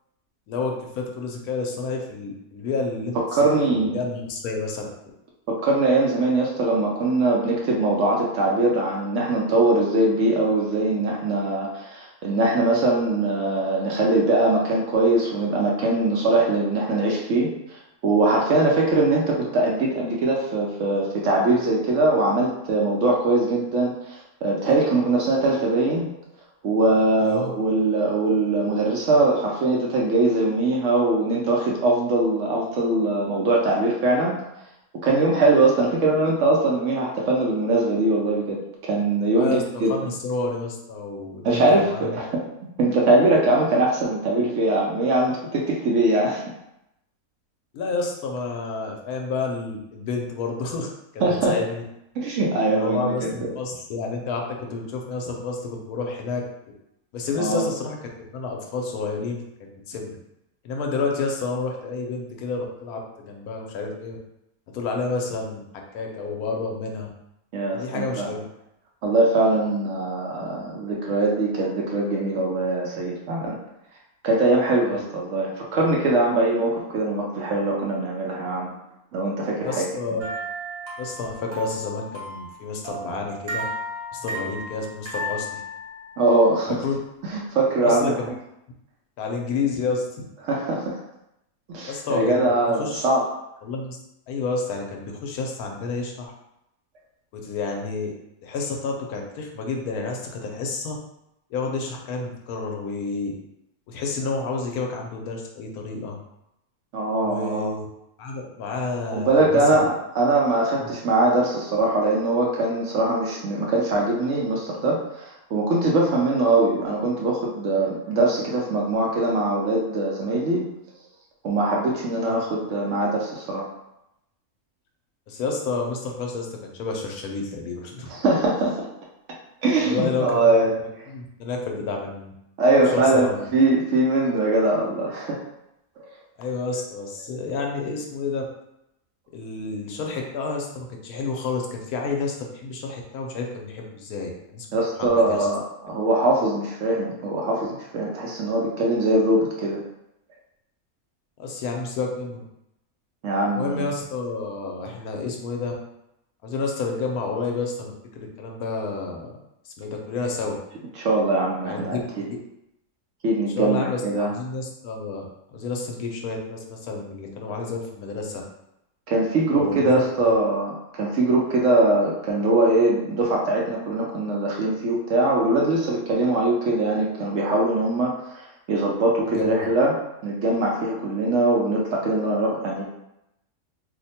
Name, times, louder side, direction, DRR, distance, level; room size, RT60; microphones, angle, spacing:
voice 1, 0.5-3.2 3.7-4.9 27.2-27.5 39.3-39.6 39.9-42.2 47.7-51.8 52.7-56.4 57.1-58.0 58.3-60.2 60.6-64.2 64.7-65.6 65.9-67.1 67.7-68.5 74.9-75.0 79.6-80.3 81.0-83.6 84.1-85.6 86.7-87.0 87.8-88.3 89.2-90.2 91.9-93.1 93.6-94.0 94.3-96.3 97.3-98.1 98.4-101.0 101.5-103.3 103.9-106.2 107.2-107.9 108.2-109.8 110.8-110.9 122.2-122.4 125.3-128.1 129.8-132.3 132.9-133.5 136.4-138.4 139.3-144.7 145.0-145.5 151.4-152.4 153.5-155.7 156.4-159.3 159.6-160.6 161.6-162.3 163.6-165.2 165.5-168.4 169.5-170.3 179.4-179.7, left 4 dB, 80° left, 1 dB, 1.1 m, -30 dB
voice 2, 3.3-4.0 5.5-26.1 26.6-34.3 35.0-39.9 41.4-42.3 42.8-46.4 51.2-51.5 52.2-53.5 57.4-57.7 67.5-68.3 69.0-73.6 74.2-78.7 79.1-79.9 86.2-86.8 87.3-88.1 90.4-90.9 91.7-93.2 106.9-107.7 109.1-120.7 121.4-123.7 128.1-128.9 129.6-130.8 132.6-135.4 144.7-149.8 153.2-153.9 161.0-162.0 163.2-164.3 169.1-178.4 178.7-182.8, right 2 dB, 65° right, -2 dB, 0.8 m, -22 dB
sound 1, 80.2-86.5, equal, 30° right, 0.8 m, -34 dB
2.8 x 2.1 x 4.1 m, 0.84 s
omnidirectional pair, 1.6 m